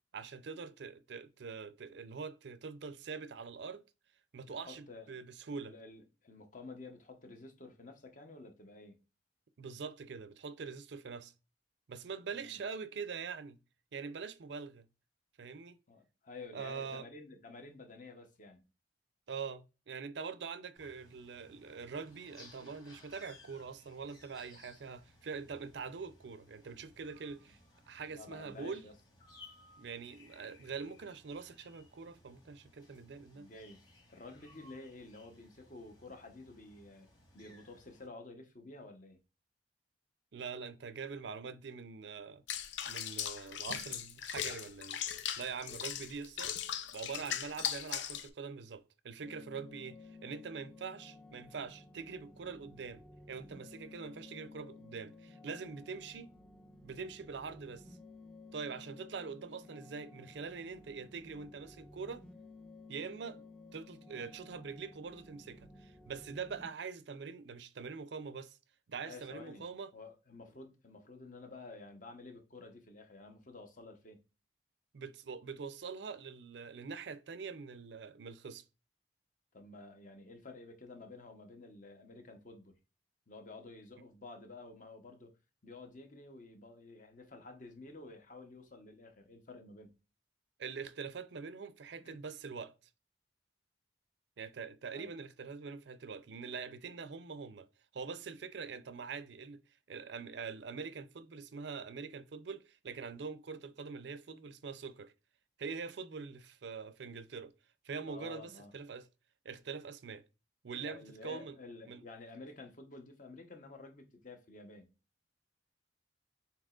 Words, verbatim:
عشان تقدر ت... ت... ت... ت... ان هو ت... تفضل ثابت على الارض، ما تقعش بتحط ب... ال- بسهوله. ال- المقاومة دي بتحط ريزيستور في نفسك يعني ولا بتبقى ايه؟ بالظبط كده، بتحط ريزيستور في نفسك، بس ما تبالغش مم. قوي كده يعني، يعني بلاش مبالغه، فاهمني؟ آه. ايوه يعني اه. تمارين تمارين بدنية بس يعني. اه يعني انت برضه عندك ال... ال- الرجبي، انت برضه مش متابع الكوره اصلا، ولا متابع اي حاجه فيها فيها انت انت عدو الكوره يعني، انت بتشوف كده كده حاجه ما اسمها بحبهاش بول، بس. يعني غالبا ممكن عشان راسك شبه الكوره، فممكن عشان كده انت متضايق منها. جايز الرجبي دي اللي هي ايه، اللي هو بيمسكوا كرة حديد وبي بيربطوها بسلسلة ويقعدوا يلفوا بيها ولا ايه؟ لا لا، انت جايب المعلومات دي من آه، من آه، العصر الحجري ولا ايه؟ لا يا عم، الرجبي دي يسطا عباره عن ملعب زي ملعب كره القدم بالظبط. الفكره في الرجبي ايه؟ ان انت ما ينفعش ما ينفعش تجري بالكره لقدام، يعني انت ماسكها كده ما ينفعش تجري بالكره لقدام، لازم بتمشي بتمشي بالعرض بس. طيب عشان تطلع لقدام اصلا ازاي؟ من خلال ان انت يا تجري وانت ماسك الكوره، يا اما تفضل تشوطها برجليك وبرضه تمسكها. بس ده بقى عايز تمارين، ده مش تمارين مقاومه بس، ده عايز ايه تمارين ثواني، مقاومه. هو المفروض المفروض ان انا بقى يعني بعمل ايه بالكرة دي في الاخر؟ يعني أنا المفروض اوصلها لفين؟ بت... بتوصلها لل... للناحيه التانيه من ال... من الخصم. طب ما يعني ايه الفرق بين كده ما بينها وما بين الامريكان فوتبول، اللي هو بيقعدوا يزقوا في بعض بقى وما هو برضه بيقعد يجري ويحدفها لحد زميله ويحاول يوصل للاخر، ايه الفرق ما بينهم؟ الاختلافات ما بينهم في حته بس الوقت، يعني ت... تقريبا اه. الاختلافات ما بينهم في حته الوقت، لان اللاعبتين هم هم هو بس الفكره يعني. طب ما عادي ال... الأم... الامريكان فوتبول اسمها امريكان فوتبول، لكن عندهم كره القدم اللي هي فوتبول اسمها سوكر، هي هي فوتبول اللي في في انجلترا، فهي مجرد اه. بس اه. اختلاف أس... اختلاف اسماء، واللعبه يعني اللي بتتكون هي من ال... من يعني امريكان فوتبول دي في امريكا، انما الرجبي بتتلعب في اليابان.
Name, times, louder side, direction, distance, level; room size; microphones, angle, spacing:
voice 1, 0.1-3.8 4.3-5.7 9.6-11.3 11.9-13.6 13.9-14.9 15.4-15.8 16.5-17.1 19.3-27.6 27.9-28.9 29.8-33.5 40.3-42.4 42.9-45.0 45.4-46.5 46.9-56.3 56.8-58.0 58.5-62.3 62.9-63.4 63.7-68.6 68.9-69.9 74.9-78.6 90.6-92.7 94.4-97.7 97.9-99.6 99.9-105.1 105.6-107.5 107.8-109.1 109.4-110.2 110.6-111.6 111.9-112.0, right 5 dB, 65° right, 0.5 m, -44 dB
voice 2, 4.5-5.1 5.6-9.0 12.3-12.6 15.9-18.7 28.1-28.9 33.3-33.8 34.1-37.1 37.3-39.2 69.1-69.6 69.9-74.2 79.5-82.7 83.3-85.3 85.6-89.9 92.0-92.2 94.9-95.1 108.1-108.7 110.7-114.9, left 3 dB, 45° left, 0.9 m, -51 dB
sound 1, 20.8-38.1, left 2 dB, 20° left, 1.4 m, -61 dB
Water / Bathtub (filling or washing), 42.5-48.3, left 9 dB, 75° left, 0.5 m, -39 dB
sound 2, 49.2-66.7, left 2 dB, 5° left, 0.5 m, -55 dB
7.2 x 2.9 x 2.4 m
head